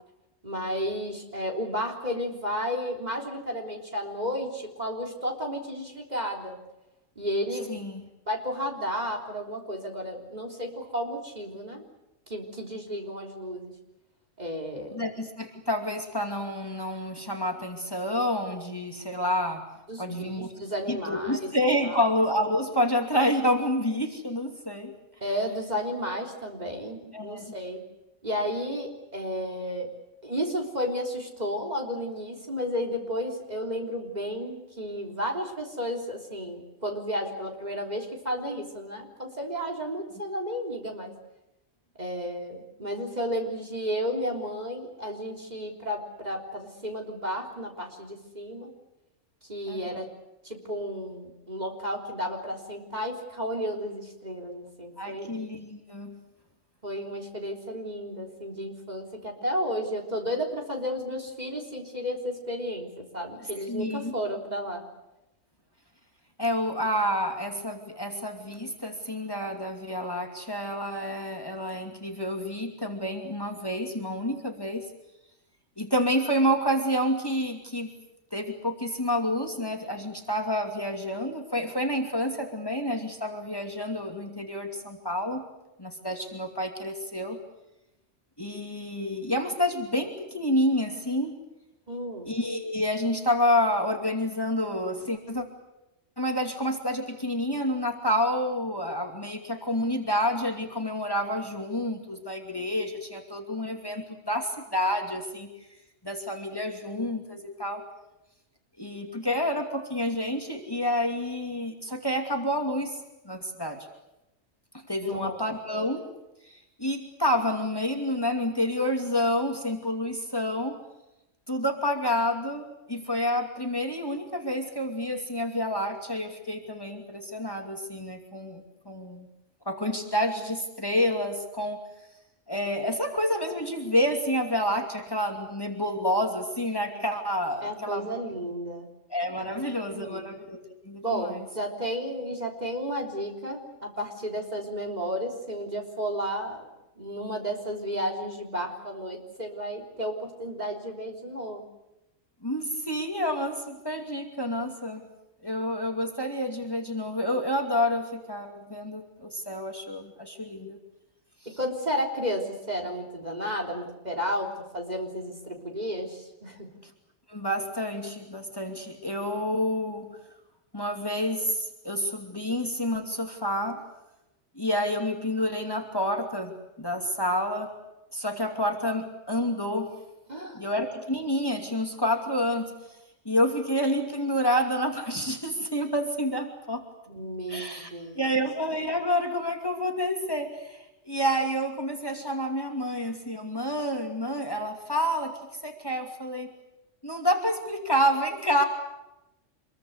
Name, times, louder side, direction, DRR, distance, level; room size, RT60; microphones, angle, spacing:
voice 1, 0.4-6.6 7.2-7.8 8.3-11.8 12.3-13.7 14.4-15.0 19.9-21.4 21.8-22.0 25.2-27.8 28.2-29.9 30.2-41.1 42.0-48.7 49.5-50.1 50.4-55.5 56.8-64.8 91.9-92.3 115.0-115.4 137.6-138.9 139.4-140.2 141.0-146.7 147.0-151.6 161.6-166.7 180.3-180.7 187.1-188.2, equal, 35° right, 2 dB, 3.8 m, -32 dB
voice 2, 7.7-8.0 14.9-19.6 20.0-20.5 20.9-24.9 27.1-27.5 49.7-50.0 55.0-56.2 59.3-59.4 63.7-64.1 66.4-74.9 75.8-77.9 78.3-85.4 85.8-87.4 88.4-91.4 92.3-95.4 96.2-105.5 106.0-107.8 108.8-113.0 113.2-113.8 114.9-116.1 116.4-120.8 121.5-129.3 129.7-131.8 132.5-138.1 139.1-141.4 152.4-155.0 155.4-160.8 167.3-170.2 170.7-173.8 174.6-177.7 178.1-179.9 180.5-182.7 183.2-186.8 187.5-187.9 188.2-196.5 197.0-198.6, equal, 20° left, 4 dB, 2.8 m, -29 dB
27.0 x 22.0 x 8.2 m, 0.93 s
omnidirectional pair, 1.3 m